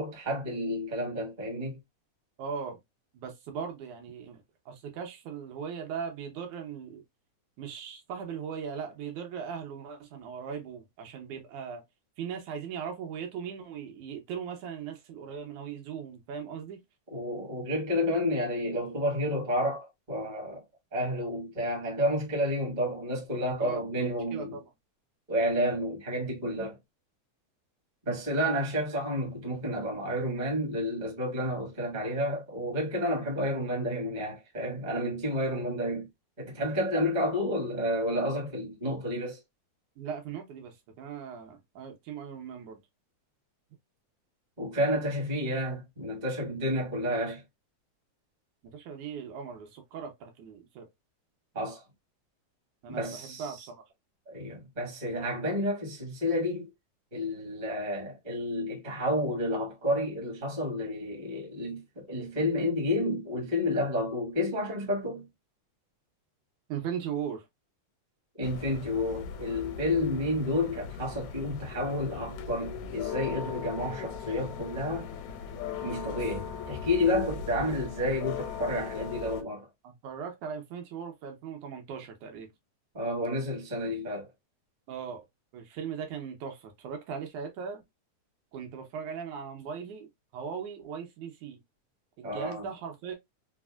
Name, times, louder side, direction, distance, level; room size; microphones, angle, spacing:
voice 1, 0.0-1.8 17.1-20.6 20.9-24.6 25.3-26.8 28.0-36.1 36.4-39.4 44.6-47.4 51.5-51.8 52.9-53.7 54.3-56.7 57.1-65.3 68.4-75.1 75.8-79.7 82.9-84.3 92.2-92.7, left 1 dB, 35° right, 0.6 m, -30 dB
voice 2, 2.4-2.8 3.1-7.0 7.6-11.8 12.2-16.8 23.6-23.8 24.3-24.6 40.0-42.8 48.6-50.9 52.8-53.8 66.7-67.5 79.8-82.5 84.9-85.2 85.5-87.8 88.5-91.6 92.2-93.1, right 7 dB, 75° right, 2.2 m, -39 dB
sound 1, 68.4-79.4, left 6 dB, 80° left, 1.8 m, -39 dB
5.1 x 2.1 x 2.3 m
omnidirectional pair, 3.5 m